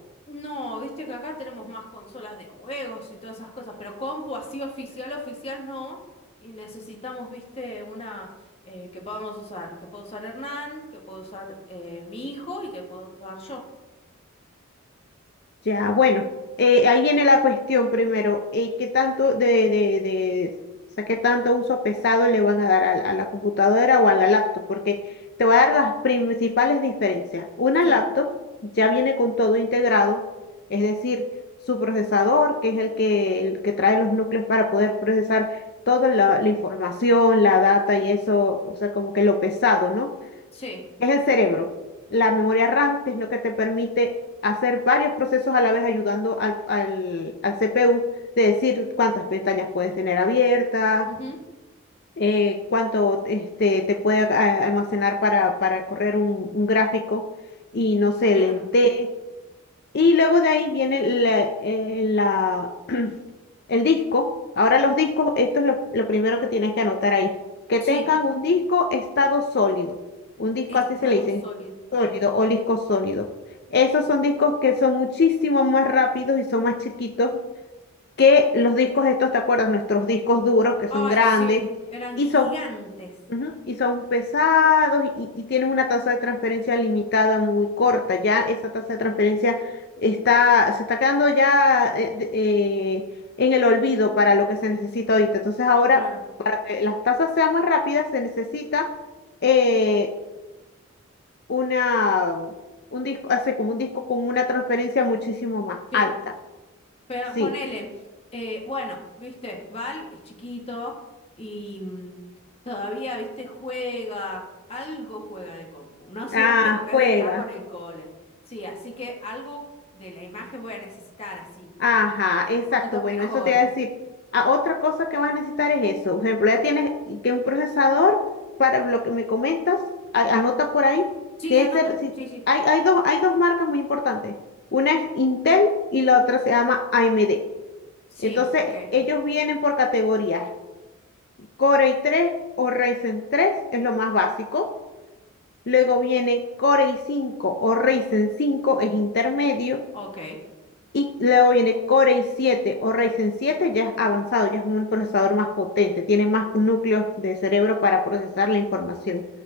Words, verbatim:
No, viste que acá tenemos más consolas de juegos y todas esas cosas, pero compu así oficial, oficial no, y necesitamos, viste, una eh, que podamos usar, que pueda usar Hernán, que pueda usar eh, mi hijo y que pueda usar yo. Ya, bueno, eh, ahí viene la cuestión primero, eh, ¿qué tanto de, de, de, o sea, qué tanto uso pesado le van a dar a, a la computadora o a la laptop? Porque te voy a dar las principales diferencias. Una laptop ya viene con todo integrado, es decir, su procesador, que es el que, el que trae los núcleos para poder procesar toda la, la información, la data y eso, o sea, como que lo pesado, ¿no? Sí. Es el cerebro. La memoria RAM, que es lo que te permite hacer varios procesos a la vez, ayudando al, al, al C P U, de decir cuántas pestañas puedes tener abiertas, uh-huh. eh, cuánto este, te puede almacenar para, para correr un, un gráfico y no sé, lente. Y luego de ahí viene la, la, el disco. Ahora los discos, esto es lo, lo primero que tienes que anotar ahí, que tengan un disco estado sólido, un disco así se le dice, sólido o disco sólido. Esos son discos que son muchísimo más rápidos y son más chiquitos que los discos estos, ¿te acuerdas? Nuestros discos duros que son oh, grandes sí. y son gigantes. Uh-huh, y son pesados y, y tienen una tasa de transferencia limitada muy corta. Ya esa tasa de transferencia está, se está quedando ya eh, eh, en el olvido para lo que se necesita ahorita. Entonces ahora, para que las tasas sean más rápidas, se necesita eh, una... un disco, hace como un disco con una transferencia muchísimo más sí. alta. Pero sí. ponele, eh, bueno, viste, Val es chiquito y todavía, viste, juega, algo juega de compu. No sé, ah, juega. Con el cole. Sí, así que algo de la imagen voy a necesitar así. Ajá, exacto, bueno, eso te voy a decir. Ah, otra cosa que vas a necesitar es eso. Por ejemplo, ya tienes que un procesador, para lo que me comentas, anota por ahí. Sí, que no, es el, sí, sí, sí. Hay, hay, dos, hay dos marcas muy importantes. Una es Intel y la otra se llama A M D. Sí, Entonces, okay. ellos vienen por categorías. Core i tres o Ryzen tres es lo más básico. Luego viene Core i cinco o Ryzen cinco, es intermedio. Okay. Y luego viene Core i siete o Ryzen siete, ya es avanzado, ya es un procesador más potente. Tiene más núcleos de cerebro para procesar la información.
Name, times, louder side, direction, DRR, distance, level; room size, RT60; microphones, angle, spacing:
voice 1, 0.3-6.0 6.4-8.3 8.6-13.6 27.8-28.0 40.5-40.8 51.1-51.4 58.3-58.6 67.8-68.1 70.7-71.7 80.9-81.6 81.9-83.1 95.9-96.2 105.9-106.1 107.1-107.9 108.3-111.0 111.4-112.1 112.6-114.4 114.7-118.1 118.5-119.6 119.9-121.7 122.7-123.6 131.4-132.4 138.1-138.9 149.9-150.4, left 1 dB, 30° left, 0 dB, 1.7 m, -35 dB
voice 2, 15.7-16.3 16.6-20.5 21.0-25.0 25.4-28.3 28.8-30.2 30.7-31.2 31.7-40.1 41.0-41.7 42.1-44.1 44.4-48.0 48.4-51.1 52.2-57.2 57.7-59.1 59.9-63.1 63.7-64.3 64.6-67.3 67.7-70.0 70.4-71.4 71.9-73.3 73.7-77.4 78.2-81.7 82.2-82.5 83.3-93.1 93.4-96.0 96.5-98.9 99.4-100.1 101.5-102.5 102.9-106.1 107.4-107.5 116.3-117.4 121.8-123.9 124.3-128.2 128.6-129.8 130.1-131.1 131.5-132.1 132.5-134.4 134.7-137.4 138.2-140.5 141.6-144.7 145.7-149.8 150.9-159.3, left 3 dB, 50° left, 5 dB, 0.5 m, -21 dB
15.5 x 5.4 x 3.9 m, 1.1 s
head